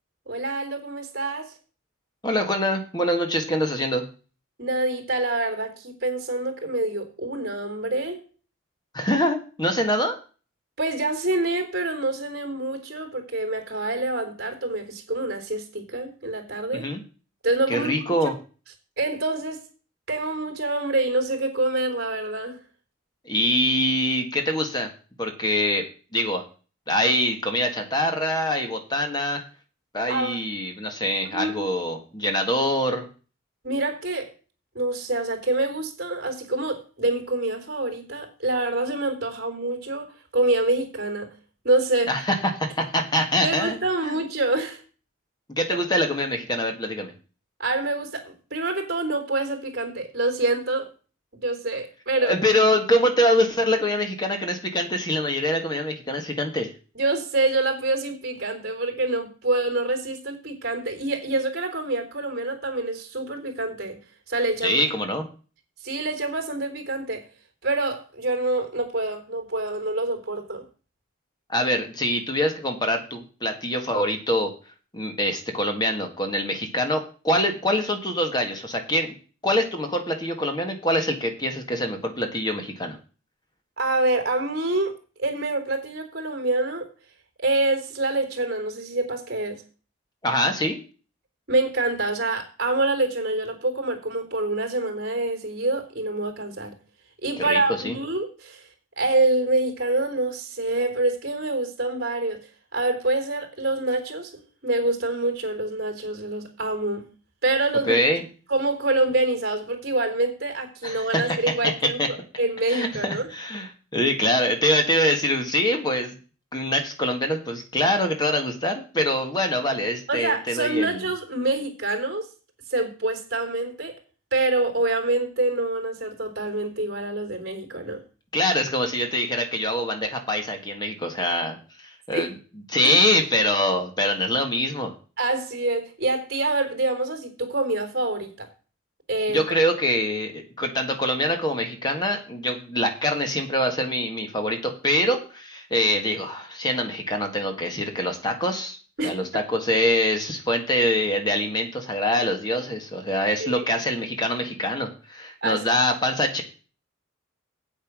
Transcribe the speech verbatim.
Hola Aldo, ¿cómo estás? Hola Juana, buenas noches, ¿qué andas haciendo? Nadita, la verdad, aquí pensando que me dio un hambre. ¿No hace nada? Pues ya cené, pero no cené mucho porque me acaba de levantar, tomé así como una siestica en la tarde. Ujú. Entonces no Qué comí mucho. rico. Entonces tengo mucha hambre y no sé qué comer, la verdad. ¿Y qué te gusta? Porque, digo, hay comida chatarra, hay botana, Ah, hay, no sé, mm, algo llenador. mira que, no sé, o sea, que me gusta, así como de mi comida favorita, la verdad se me antoja mucho comida mexicana. No sé, me gusta mucho. ¿Qué te gusta de la comida mexicana? A ver, platícame. A ver, me gusta. Primero que todo, no puede ser picante. Lo siento, yo sé, pero Eh, Pero, ¿cómo te va a gustar la comida mexicana que no es picante si la mayoría de la comida mexicana es picante? yo sé, yo la pido sin picante porque no puedo, no resisto el picante. Y, y eso que la comida colombiana también es súper picante. O sea, le echan, Sí, ¿cómo no? sí, le echan bastante picante, pero yo no, no puedo, no puedo, no lo soporto. A ver, si tuvieras que comparar tu platillo favorito, mm, este, colombiano con el mexicano, ¿cuáles, cuáles son tus dos gallos? O sea, ¿quién, cuál es tu mejor platillo colombiano y cuál es el que piensas que es el mejor platillo mexicano? A ver, a mí el mejor platillo colombiano es la lechona, no sé si sepas qué es. Ajá, sí. Me encanta, o sea, amo la lechona, yo la puedo comer como por una semana de seguido y no me voy a cansar. Y Qué para rico, sí. mí, el mexicano no sé, pero es que me gustan varios. A ver, puede ser los nachos, me gustan mucho los nachos, los amo. Pero los Ok. nachos como colombianizados, porque igualmente aquí no van a ser igual que en, Co- en México, ¿no? Sí, claro, te iba, te iba a decir, sí, pues, nachos colombianos, pues claro que te van a gustar, pero bueno, vale, O este, sea, te doy son el... nachos mexicanos, supuestamente, pero obviamente no van a ser totalmente igual a los de México, ¿no? Claro, es como si yo te dijera que yo hago bandeja paisa aquí en México, o sea, eh, Sí, sí, pero, pero no es lo mismo. así es. Y a ti, a ver, digamos así, tu comida favorita. Eh, Yo creo que co- tanto colombiana como mexicana, yo la carne siempre va a ser mi, mi favorito, pero eh, digo, siendo mexicano tengo que decir que los tacos, o sea, los tacos es fuente de, de alimento sagrada de los dioses, o sea, es lo que hace el mexicano mexicano. Nos así, da panza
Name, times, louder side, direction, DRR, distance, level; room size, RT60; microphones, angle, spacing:
voice 1, 0.3-1.5 4.6-8.2 10.8-16.9 17.4-17.9 19.0-19.6 20.1-22.6 30.1-30.4 31.3-31.7 33.6-34.3 34.8-41.3 41.6-42.1 43.4-44.8 45.7-45.8 47.6-50.9 51.4-52.3 57.0-64.0 64.3-64.8 65.8-67.2 67.6-70.6 83.8-84.9 85.2-86.9 87.4-89.6 91.5-96.7 97.2-98.6 99.0-102.4 102.7-107.0 107.4-108.0 108.5-112.0 112.4-113.3 120.1-122.3 122.7-123.9 124.3-128.0 132.1-132.3 132.8-133.0 135.2-138.5 139.1-139.6 149.0-149.1 153.4-153.6 155.4-155.6, right 2 dB, 50° right, 4 dB, 3.6 m, -26 dB
voice 2, 2.2-4.0 8.9-10.2 16.7-17.0 17.7-18.3 23.2-24.9 25.2-25.8 26.1-26.4 26.9-29.4 29.9-33.0 42.1-43.8 44.0-44.2 45.5-47.1 52.2-56.7 64.6-65.3 71.5-74.5 74.9-79.2 79.4-83.0 90.2-90.8 97.4-97.9 107.9-108.2 110.8-111.2 112.0-112.1 112.7-116.1 116.5-121.0 128.3-132.3 132.7-134.9 139.3-148.8 149.0-156.4, left 1 dB, 20° left, 6 dB, 1.7 m, -24 dB
8.7 x 8.3 x 6.2 m, 0.36 s
head